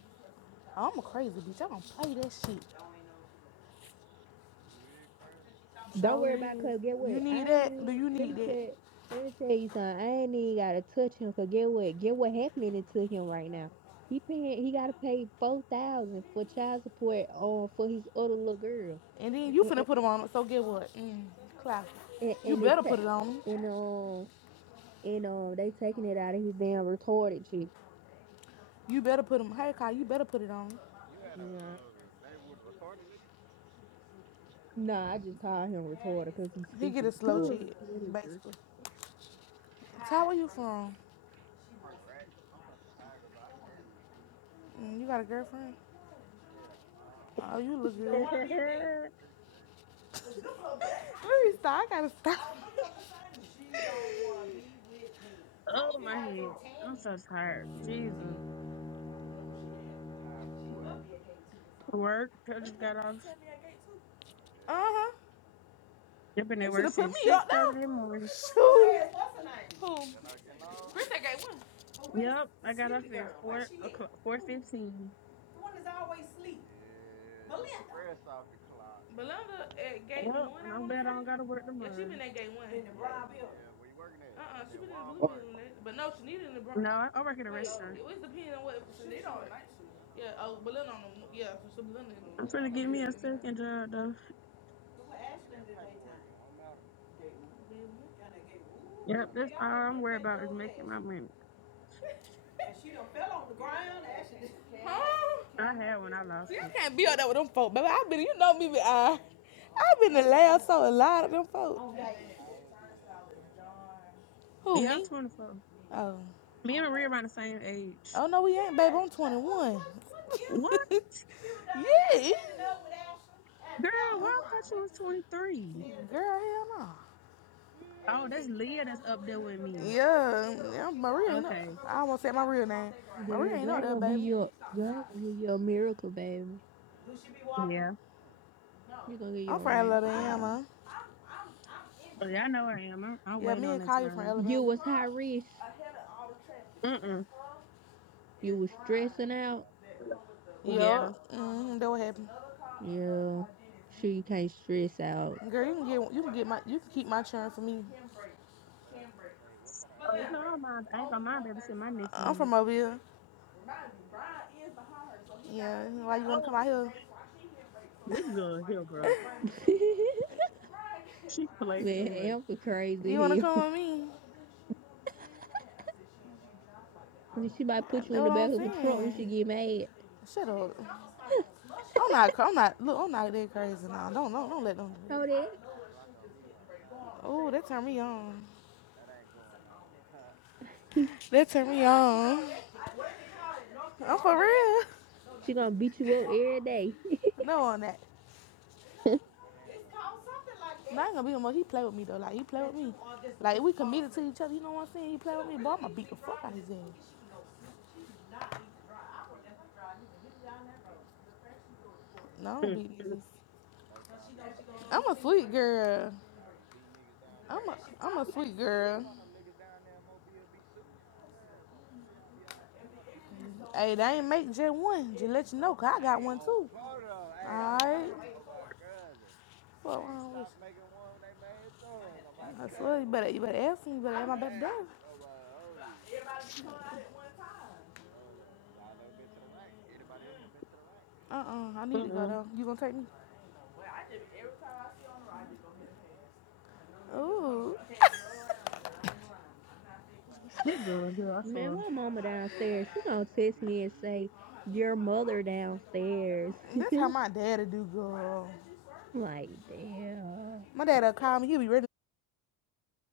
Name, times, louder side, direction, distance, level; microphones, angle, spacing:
voice 1, 0.4-3.5 3.8-3.9 4.7-4.8 5.2-5.3 5.7-6.7 7.0-8.6 9.1-9.3 13.9-14.1 19.2-23.7 24.5-25.1 28.1-31.2 32.0-32.1 32.7-32.8 34.1-34.8 36.0-36.2 36.7-37.7 38.1-38.6 38.8-41.0 41.7-41.9 43.5-43.6 44.1-44.2 44.5-48.4 50.0-55.8 56.1-57.0 59.1-60.0 60.7-61.9 63.3-64.0 64.7-65.2 66.8-67.7 68.3-70.3 70.9-72.2 73.1-74.0 74.4-74.5 75.3-78.0 79.1-80.9 81.8-83.7 84.4-85.2 85.8-86.8 87.5-92.5 92.9-93.1 94.7-95.9 97.2-99.1 99.5-99.7 100.3-100.5 100.8-100.9 101.6-105.7 106.4-115.1 115.7-116.6 118.1-120.6 120.9-121.0 121.3-123.2 123.6-124.5 125.7-127.1 127.5-127.6 128.0-128.1 129.6-134.3 134.6-135.1 137.1-137.8 138.7-139.2 139.5-142.2 143.4-145.0 145.6-146.7 147.4-147.6 147.9-148.9 150.6-153.5 153.9-154.0 155.4-159.4 160.0-160.3 161.0-161.4 161.8-163.2 163.5-168.3 169.0-169.5 170.8-171.4 172.0-172.1 173.0-174.7 176.2-177.6 177.9-179.2 180.3-181.3 182.0-188.9 189.7-190.0 191.1-195.5 196.1-196.2 197.5-198.0 198.3-199.1 199.7-211.0 211.4-212.9 213.1-213.2 213.9-216.6 217.3-219.2 221.5-226.7 227.5-228.7 229.8-230.4 232.4-234.9 235.8-238.4 238.8-238.9 239.1-240.4 241.3-246.3 246.6-251.0 252.0-253.0 254.4-254.8 256.1-259.2 259.7-260.1 260.7-261.9, left 20 dB, 55° left, 0.7 m, -33 dB
voice 2, 3.8-4.2 4.6-5.6 31.1-33.8 34.5-34.6 35.0-35.4 36.1-36.3 36.7-36.8 38.9-39.0 39.3-40.1 40.8-41.5 41.8-44.2 46.5-47.4 49.2-49.7 51.0-51.1 60.2-61.2 61.8-61.9 64.3-64.9 70.1-71.0 76.6-79.8 83.2-85.4 85.8-85.9 88.8-89.5 89.8-91.7 92.1-93.2 95.0-96.9 98.6-99.3 100.3-100.5 102.2-102.4 103.2-104.3 107.6-107.8 108.2-108.4 109.7-109.8 112.2-113.9 116.5-116.8 120.2-120.3 121.5-122.0 122.7-123.2 127.7-128.4 136.9-137.9 138.2-138.3 141.8-142.2 145.5-146.4 148.7-150.1 155.1-155.3 155.6-156.4 156.9-157.0 158.8-160.1 160.5-160.6 163.8-164.4 168.1-168.2 168.9-169.3 169.6-170.0 170.3-170.4 171.0-171.1 176.2-177.7 180.3-181.4 184.3-185.0 185.7-187.6 187.9-188.3 189.0-190.6 191.0-191.1 193.3-193.7 195.3-195.8 198.7-199.1 199.6-201.0 202.4-202.9 208.8-209.7 210.6-211.2 213.9-215.7 216.4-217.7 218.9-223.8 226.0-229.4 229.9-233.2 234.2-236.1 237.4-237.8 238.1-241.3 244.0-246.3 248.6-249.0 250.3-250.8 251.3-252.2 252.6-254.1, right 13 dB, 55° right, 4.0 m, -55 dB
voice 3, 5.9-8.7 9.1-13.7 14.1-19.0 19.6-19.7 22.2-23.0 23.5-24.3 25.0-27.7 31.4-31.8 34.8-37.1 37.3-37.5 85.2-85.3 133.2-136.6 139.1-140.6 144.4-145.6 148.4-149.6 152.8-153.5 153.9-155.4 169.4-170.7 171.1-171.2 171.8-173.6 175.1-175.9 177.4-179.9 181.3-181.5 181.9-182.0 185.1-185.6 190.6-191.1 195.4-197.6 199.1-199.2 251.4-254.3 254.7-257.1 259.1-260.7, right 4 dB, 20° right, 1.7 m, -33 dB
voice 4, 37.3-38.4 48.1-49.1 55.7-58.4 61.9-63.3 66.4-68.3 72.1-75.1 80.2-82.2 86.7-88.0 92.4-94.3 99.1-101.3 105.6-106.7 114.7-115.6 116.6-118.2 120.5-120.8 123.8-125.8 128.1-129.9 131.3-131.8 137.6-138.0 142.2-144.3 146.8-147.3 150.0-150.2 150.7-151.1 160.0-162.5 166.3-166.5 168.1-169.1 171.3-172.4 177.4-177.5 212.6-213.2 241.9-242.4 250.6-251.8, left 5 dB, 25° left, 5.6 m, -35 dB
Bowed string instrument, 57.4-61.2, left 2 dB, 10° left, 5.4 m, -44 dB
supercardioid pair, 80°, 44 cm